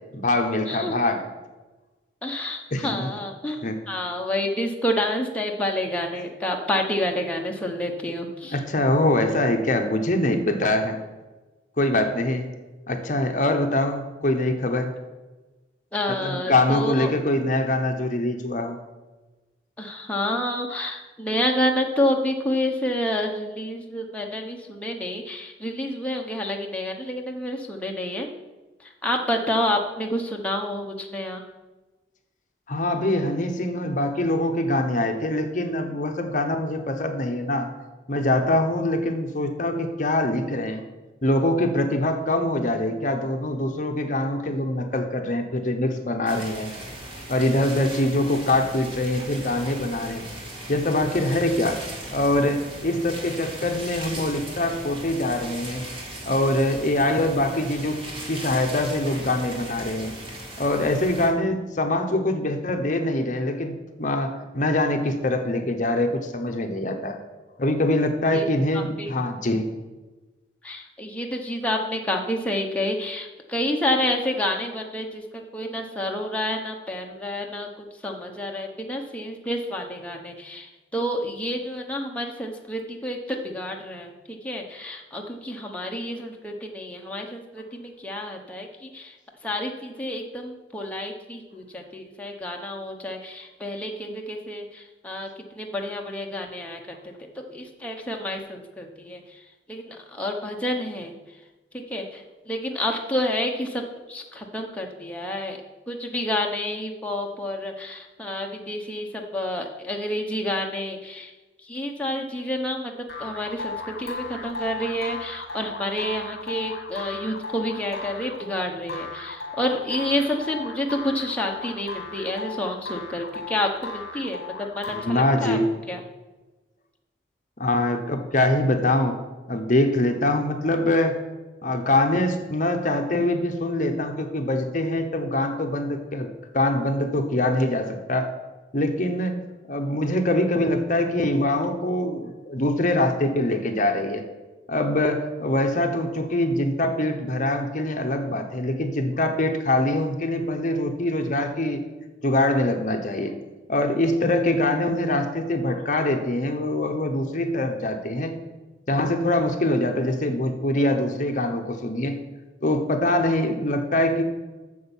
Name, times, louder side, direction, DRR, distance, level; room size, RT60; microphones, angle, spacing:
voice 1, 0.1-1.2 2.7-3.1 3.6-3.8 8.5-11.0 11.8-12.5 12.9-14.9 16.2-18.8 32.7-37.7 38.1-40.8 41.2-46.7 47.3-50.2 50.7-51.8 52.1-55.9 56.2-58.0 58.3-60.1 60.6-67.2 67.6-69.7 124.9-125.7 127.6-129.2 129.5-131.2 131.6-138.3 138.7-139.4 139.7-144.2 144.7-151.8 152.2-153.3 153.7-158.4 158.9-162.2 162.6-164.2, left 1 dB, 45° left, 5 dB, 0.9 m, -24 dB
voice 2, 2.2-3.6 3.9-8.6 15.9-17.1 19.8-28.3 28.8-31.4 68.3-68.5 68.7-69.1 70.6-89.2 89.4-101.1 101.7-103.8 104.1-105.6 105.9-111.3 111.6-125.6 125.9-126.0, left 1 dB, 5° left, 0 dB, 1.0 m, -29 dB
sound 1, 46.3-61.3, right 1 dB, 30° right, 2.0 m, -38 dB
sound 2, 113.1-125.6, left 4 dB, 65° left, 1.5 m, -36 dB
8.5 x 6.9 x 7.2 m, 1.2 s
head